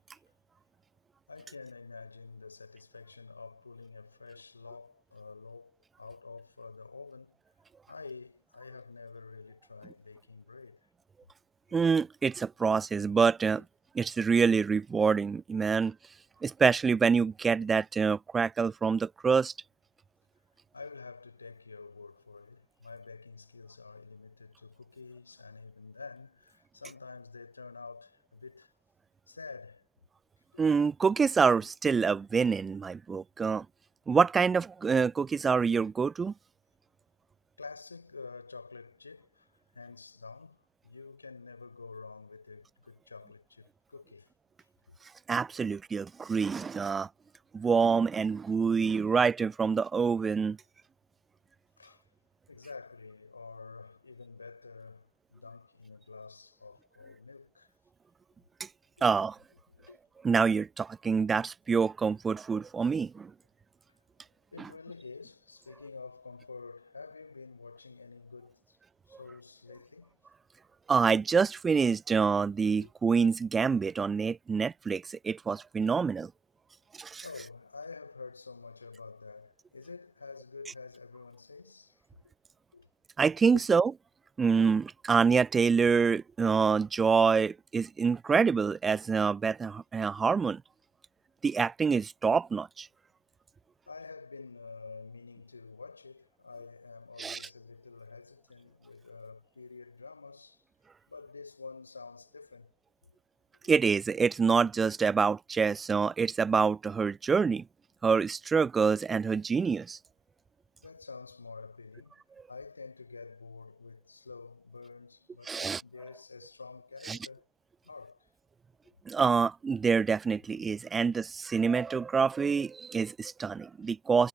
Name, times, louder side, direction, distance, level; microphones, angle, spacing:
voice 1, 1.3-7.4 7.9-10.9 13.5-13.6 20.7-28.7 29.3-29.9 30.5-30.6 37.6-44.3 44.9-45.0 45.6-45.7 46.8-46.9 51.8-52.0 52.5-57.7 59.0-59.1 59.7-60.0 63.9-64.0 64.5-68.8 69.1-70.2 72.8-72.9 77.2-82.3 82.7-82.9 83.5-83.7 93.9-100.6 101.1-102.7 103.0-103.1 110.8-112.2 112.5-117.5 117.8-118.3 118.8-119.0 120.9-121.1, left 4 dB, 85° left, 4.6 m, -48 dB
voice 2, 11.7-13.6 14.0-15.9 16.4-19.5 30.6-33.7 34.1-36.3 45.3-47.1 47.5-50.6 59.0-59.3 60.2-63.3 70.9-76.3 77.0-77.2 83.2-83.9 84.4-90.6 91.4-92.9 97.2-97.5 103.7-107.6 108.0-110.0 115.5-115.8 117.0-117.2 119.1-124.3, right 5 dB, 20° right, 0.6 m, -26 dB
figure-of-eight pair, 70°, 0 cm